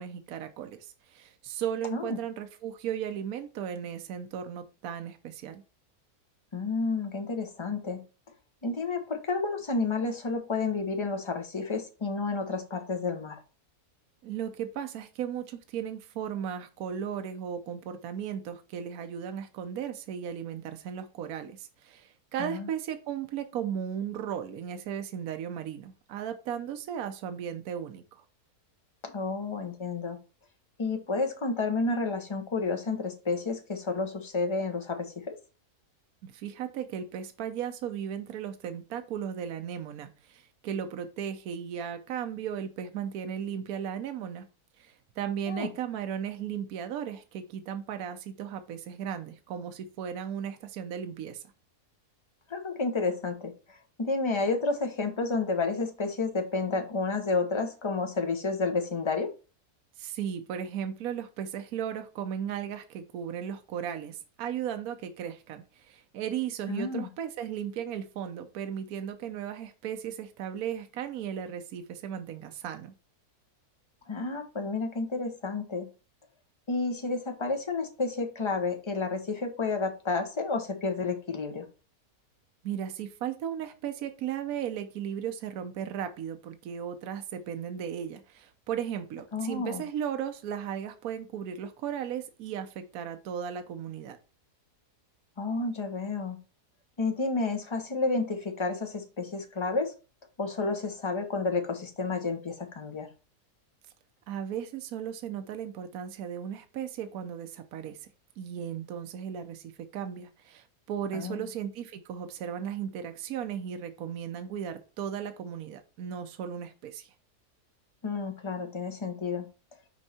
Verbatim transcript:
y caracoles. Solo Oh, encuentran refugio y alimento en ese entorno tan especial. mm, qué interesante. Y dime, ¿por qué algunos animales solo pueden vivir en los arrecifes y no en otras partes del mar? Lo que pasa es que muchos tienen formas, colores o comportamientos que les ayudan a esconderse y alimentarse en los corales. Cada Ah, especie cumple como un rol en ese vecindario marino, adaptándose a su ambiente único. oh, entiendo. ¿Y puedes contarme una relación curiosa entre especies que solo sucede en los arrecifes? Fíjate que el pez payaso vive entre los tentáculos de la anémona, que lo protege y a cambio el pez mantiene limpia la anémona. También hay Oh, camarones limpiadores que quitan parásitos a peces grandes, como si fueran una estación de limpieza. ah, qué interesante. Dime, ¿hay otros ejemplos donde varias especies dependan unas de otras como servicios del vecindario? Sí, por ejemplo, los peces loros comen algas que cubren los corales, ayudando a que crezcan. Erizos y otros Ah, peces limpian el fondo, permitiendo que nuevas especies se establezcan y el arrecife se mantenga sano. ah, pues mira qué interesante. ¿Y si desaparece una especie clave, el arrecife puede adaptarse o se pierde el equilibrio? Mira, si falta una especie clave, el equilibrio se rompe rápido porque otras dependen de ella. Por ejemplo, sin peces Oh, loros, las algas pueden cubrir los corales y afectar a toda la comunidad. oh, ya veo. Y dime, ¿es fácil identificar esas especies claves o solo se sabe cuando el ecosistema ya empieza a cambiar? A veces solo se nota la importancia de una especie cuando desaparece y entonces el arrecife cambia. Por eso los Ah, científicos observan las interacciones y recomiendan cuidar toda la comunidad, no solo una especie. mm, claro, tiene sentido.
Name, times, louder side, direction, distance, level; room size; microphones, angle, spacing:
voice 1, 0.0-5.6 14.2-28.0 36.2-44.4 44.8-51.4 60.0-72.9 82.6-94.2 104.3-108.0 108.4-117.1, right 9 dB, 70° right, 1.2 m, -36 dB
voice 2, 6.5-8.0 8.6-13.4 22.4-22.7 29.0-30.2 30.8-35.4 45.5-45.7 52.5-59.3 66.7-67.1 74.1-75.9 76.7-81.7 89.3-89.8 95.4-96.4 97.0-99.9 100.4-103.1 111.1-111.5 118.0-119.5, left 3 dB, 20° left, 0.9 m, -30 dB
6.3 x 4.5 x 4.2 m
omnidirectional pair, 1.7 m